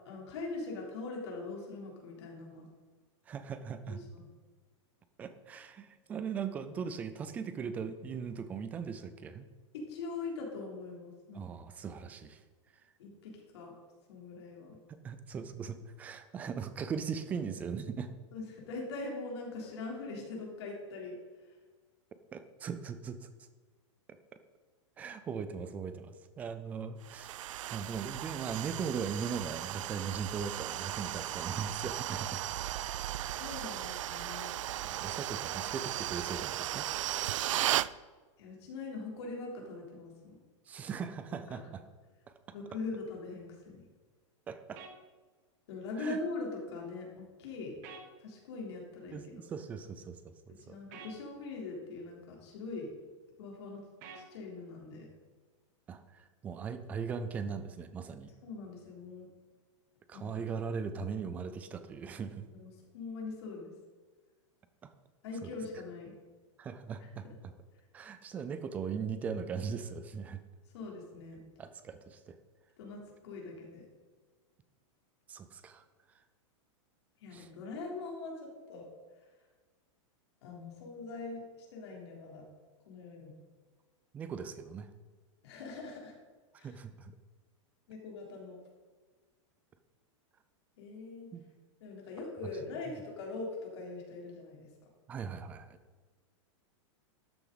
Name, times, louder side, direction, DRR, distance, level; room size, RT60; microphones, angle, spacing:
voice 1, 0.0-2.6 3.9-4.3 9.7-11.5 13.0-13.7 14.1-14.8 18.3-21.2 33.4-34.5 38.4-40.4 41.5-41.6 42.5-43.8 45.7-47.7 48.2-49.2 50.6-52.9 53.4-53.8 54.1-55.1 58.4-59.3 60.1-60.3 62.5-63.7 65.2-66.1 70.7-71.4 72.8-73.8 77.2-78.9 80.4-82.4 82.9-83.3 85.4-86.1 86.6-86.8 87.9-88.6 90.8-91.3 91.8-94.9, left 3 dB, 60° left, -1 dB, 3.6 m, -42 dB
voice 2, 3.3-4.0 5.2-9.5 11.3-12.4 14.9-18.1 22.3-23.3 25.0-27.3 27.7-32.5 34.8-36.9 40.7-41.8 44.5-44.8 46.0-46.2 49.1-50.8 55.9-58.3 60.1-62.5 65.4-65.5 66.6-67.2 67.9-70.4 71.6-72.4 75.3-75.8 77.3-77.5 84.1-84.9 86.6-87.1 91.3-91.4 95.1-95.8, right 6 dB, 10° right, 11 dB, 0.4 m, -39 dB
sound 1, 27.1-37.9, right 13 dB, 80° right, 0.4 m, -36 dB
sound 2, 44.8-44.9 47.8-48.1 50.9-51.1 54.0-54.3, right 5 dB, 35° right, 1.4 m, -47 dB
13.0 x 9.1 x 4.0 m, 1.4 s
supercardioid pair, 175°, 16 cm